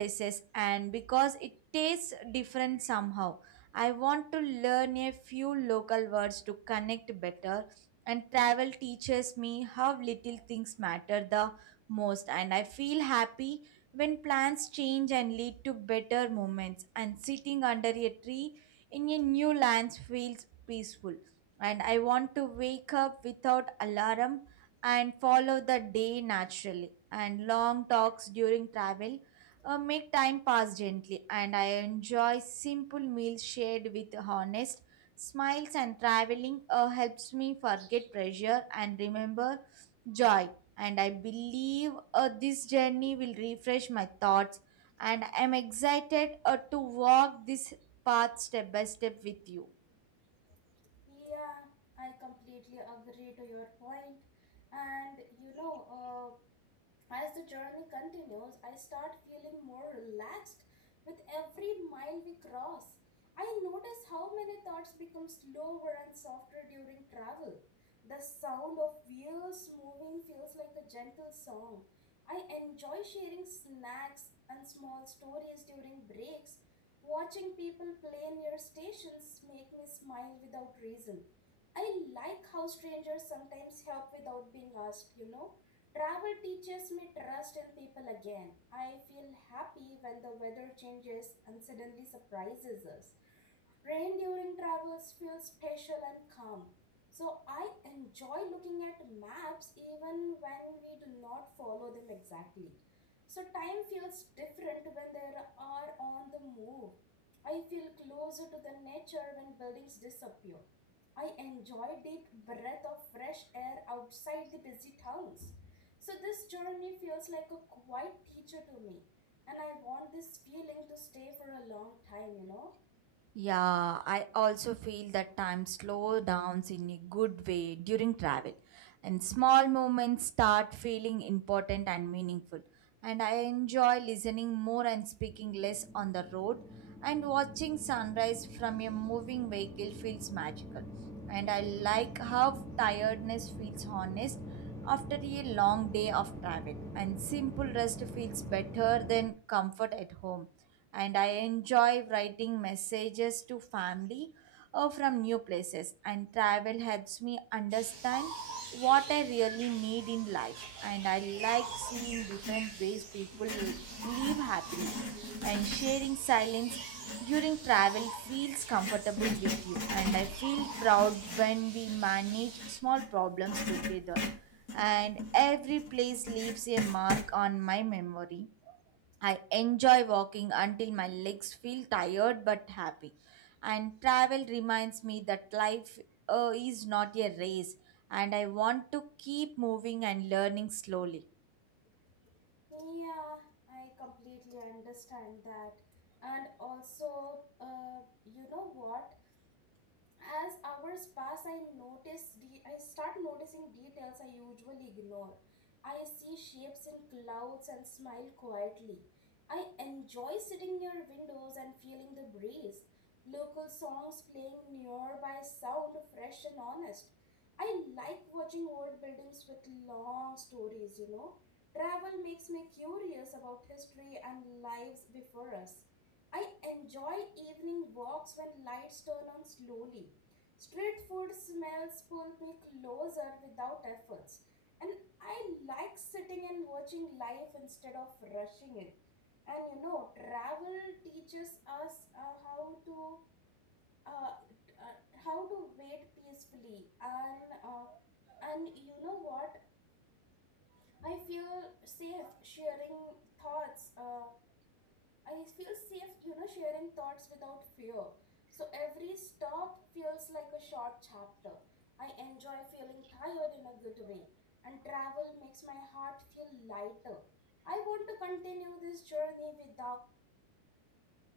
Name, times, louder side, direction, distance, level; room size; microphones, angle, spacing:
voice 1, 0.0-7.6 8.1-13.6 13.9-18.5 18.9-20.4 20.7-21.2 21.6-24.4 24.8-29.2 29.6-34.8 35.2-39.6 40.1-40.5 40.8-44.5 45.0-47.8 48.1-49.7 123.4-132.6 133.0-136.6 137.0-140.8 141.3-144.3 144.8-150.5 150.9-154.3 154.6-158.3 158.7-163.8 164.0-166.8 167.2-174.2 174.7-178.8 179.2-182.9 183.3-186.0 186.3-187.7 188.1-191.2, right 14 dB, 80° right, 2.5 m, -32 dB
voice 2, 51.1-54.2 54.7-56.3 57.1-62.9 63.4-67.6 68.0-71.8 72.2-76.5 77.0-81.2 81.7-96.7 97.1-102.7 103.3-106.9 107.4-110.6 111.2-119.0 119.5-122.7 192.7-195.8 196.2-199.1 200.2-212.8 213.2-217.0 217.6-221.3 221.7-225.7 226.3-230.1 230.6-234.4 234.8-238.9 239.4-243.2 244.0-244.5 244.8-247.9 248.4-249.6 251.0-254.3 255.2-258.1 258.5-261.6 262.0-264.3 264.6-267.2 267.6-270.0, left 2 dB, 65° left, 1.0 m, -45 dB
sound 1, 135.2-149.3, equal, ahead, 0.8 m, -44 dB
sound 2, 157.7-172.8, right 4 dB, 55° right, 2.7 m, -45 dB
Writing, 161.7-162.7 163.3-173.1 173.4-177.3, left 2 dB, 35° left, 1.4 m, -39 dB
14.5 x 5.0 x 4.1 m
omnidirectional pair, 4.7 m